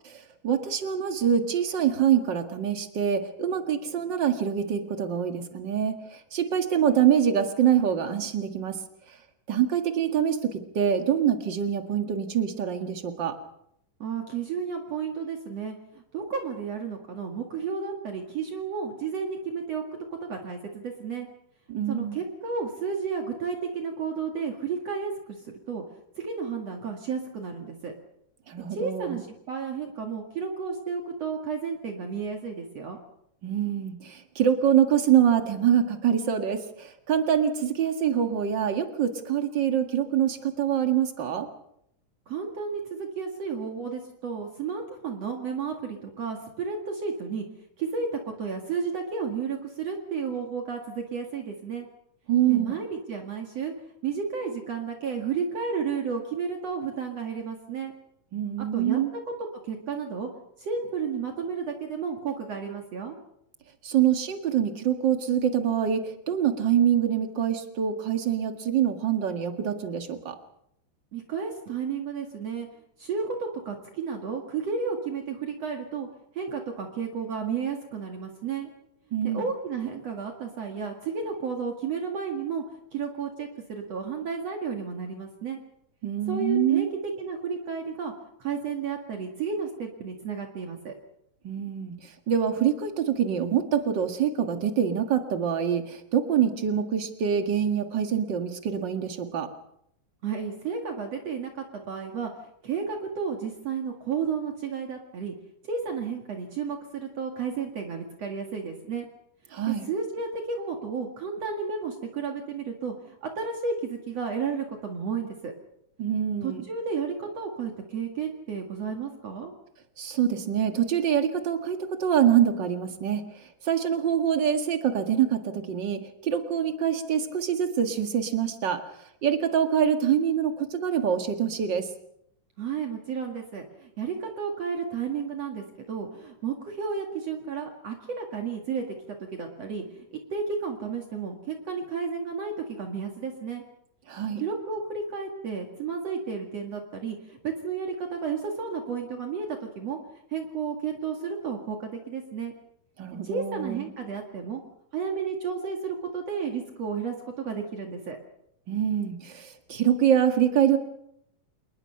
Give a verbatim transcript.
私はまず小さい範囲から試して、うまくいきそうなら広げていくことが多いですかね。失敗してもダメージが少ない方が安心できます。段階的に試すときって、どんな基準やポイントに注意したらいいんでしょうか？ああ、基準やポイントですね。どこまでやるのかの目標だったり基準を事前に決めておくことが大切ですね。そのうん。結果を数字や具体的な行動で振り返りやすくすると、次の判断がしやすくなるんです。で、なるほ小さなど。失敗や変化も記録をしておくと改善点が見えやすいですよ。うん。記録を残すのは手間がかかりそうです。簡単に続けやすい方法や、よく使われている記録の仕方はありますか？簡単に続きやすい方法ですと、スマートフォンのメモアプリとかスプレッドシートに気づいたことや数字だけを入力するっていう方法が続きやすいですね。おで、毎お。日や毎週短い時間だけ振り返るルールを決めると負担が減りますね。うあと、やったん。ことと結果などをシンプルにまとめるだけでも効果がありますよ。そのシンプルに記録を続けた場合、どんなタイミングで見返すと改善や次の判断に役立つんでしょうか？見返すタイミングですね。週ごととか月など区切りを決めて振り返ると、変化とか傾向が見えやすくなりますね。で、大うん。きな変化があった際や次の行動を決める前にも記録をチェックすると判断材料にもなりますね。うーそういう定ん。期的な振り返りが改善であったり次のステップにつながっています。うん。では、振り返った時に思ったほど成果が出ていなかった場合、どこに注目して原因や改善点を見つければいいんでしょうか？はい、成果が出ていなかった場合は、計画と実際の行動の違いだったり小さな変化に注目すると改善点が見つかりやすいですね。で、数字やはい。出来事を簡単にメモして比べてみると、新しい気づきが得られることも多いんです。う途中ん。でやり方を変えた経験ってございますか？そうですね。途中でやり方を変えたことは何度かありますね。最初の方法で成果が出なかった時に、記録を見返して少しずつ修正しました。やり方を変えるタイミングのコツがあれば教えてほしいです。はい、もちろんです。やり方を変えるタイミングなんですけど、目標や基準から明らかにずれてきた時だったり、一定期間試しても結果に改善がない時が目安ですね。記はい。録を振り返ってつまずいている点だったり、別のやり方が良さそうなポイントが見えた時も変更を検討すると効果的ですね。なるほ小さな変ど。化であっても早めに調整することでリスクを減らすことができるんです。うん。記録や振り返り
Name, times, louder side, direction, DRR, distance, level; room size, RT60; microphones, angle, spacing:
voice 1, 0.4-8.8 9.5-13.4 21.7-22.2 28.5-29.2 33.4-41.5 52.3-52.8 58.3-59.1 63.8-70.4 79.1-79.5 86.0-86.9 91.4-91.9 92.3-99.5 109.5-109.9 116.0-116.6 120.0-123.2 123.6-128.8 129.2-131.9 144.1-144.4 153.0-153.9 158.7-160.8, right 9 dB, 40° right, 6 dB, 2.3 m, -25 dB
voice 2, 14.0-19.8 20.2-21.3 21.9-25.8 26.2-27.9 28.7-33.0 42.3-47.5 47.8-51.9 52.5-53.7 54.0-57.9 58.6-59.0 59.6-60.3 60.6-63.2 71.1-72.7 73.0-76.1 76.3-78.7 79.2-85.6 86.3-88.1 88.4-90.9 100.2-102.3 102.6-105.4 105.6-109.1 109.7-115.5 116.4-119.5 132.6-143.6 144.4-150.0 150.3-152.5 153.2-154.6 154.9-158.2, right 5 dB, 55° right, 2 dB, 3.0 m, -32 dB
28.0 x 20.5 x 5.9 m, 0.75 s
omnidirectional pair, 3.6 m